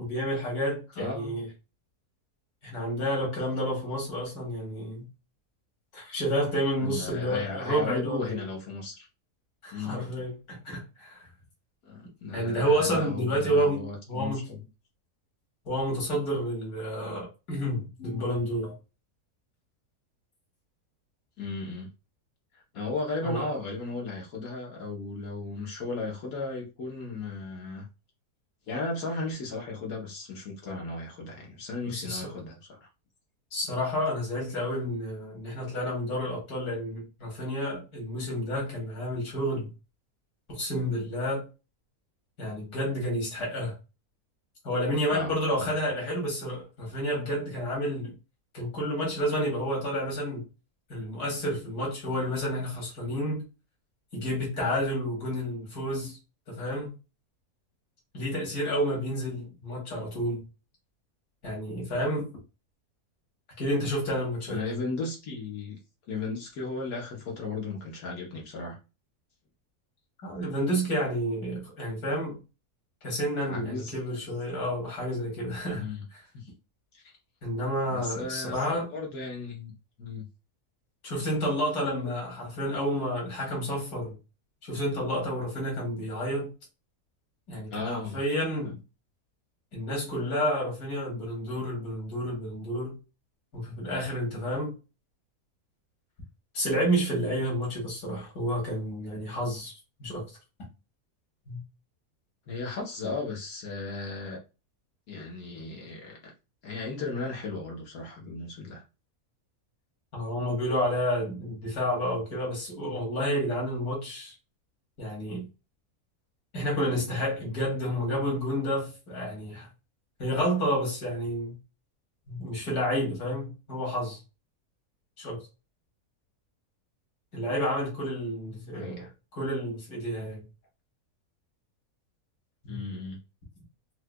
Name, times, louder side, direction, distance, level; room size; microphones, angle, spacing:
voice 1, 0.0-1.5 2.6-5.1 5.9-8.4 9.6-11.3 12.3-14.4 15.7-18.8 23.2-23.5 31.9-32.2 33.5-39.7 40.5-41.5 42.4-43.8 44.6-48.1 48.5-50.5 50.9-53.4 54.1-56.2 56.5-56.9 58.1-60.4 61.4-62.3 63.6-64.8 70.2-72.4 73.0-76.2 77.4-78.9 81.0-84.2 84.6-86.5 87.5-88.8 89.7-93.0 93.5-94.7 96.5-100.3 101.5-101.6 110.1-114.3 115.0-115.5 116.5-119.7 120.2-121.6 122.3-124.2 125.2-125.4 127.3-129.1 129.3-130.4 132.6-132.8, equal, 85° left, 2.1 m, -30 dB
voice 2, 1.0-1.4 6.8-9.1 9.7-10.0 11.8-14.6 21.4-21.9 22.5-27.9 28.7-32.9 45.1-45.3 45.6-45.7 64.5-65.8 66.1-68.8 73.4-73.9 75.7-76.0 76.3-76.5 76.9-77.0 77.9-79.7 80.0-80.3 87.7-88.2 88.6-88.8 102.5-104.4 105.1-106.2 106.6-108.8 128.7-129.1 132.7-133.2, left 3 dB, 70° left, 1.4 m, -35 dB
4.6 x 2.3 x 2.2 m
omnidirectional pair, 1.6 m